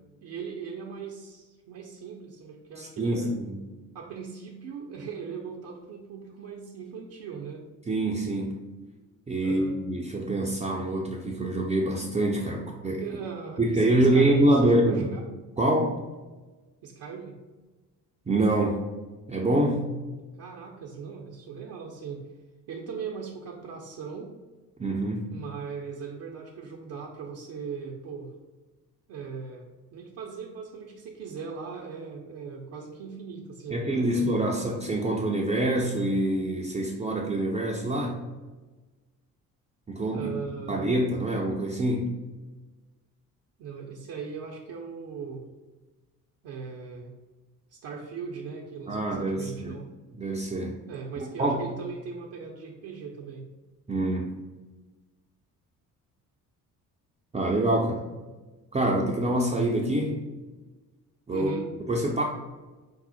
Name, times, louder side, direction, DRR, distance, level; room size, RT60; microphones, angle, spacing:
voice 1, 0.2-3.3 3.9-7.6 9.4-9.8 13.0-15.3 16.8-17.4 20.4-22.2 22.7-24.3 25.3-28.3 29.1-34.7 40.1-40.9 43.6-45.5 46.4-47.1 47.7-49.9 50.9-53.5 61.3-61.7, right 5 dB, 55° right, -2 dB, 0.7 m, -39 dB
voice 2, 2.8-3.6 7.9-8.6 9.3-13.0 13.6-15.0 15.6-16.0 18.3-18.8 19.3-19.9 24.8-25.3 33.7-38.2 39.9-40.3 40.7-42.1 48.9-49.7 50.2-50.8 51.4-51.6 53.9-54.3 57.3-58.0 58.7-60.2 61.3-61.6 61.9-62.2, right 1 dB, 15° right, -3 dB, 0.5 m, -25 dB
5.5 x 2.0 x 4.1 m, 1.2 s
hypercardioid pair, 50°, 45 cm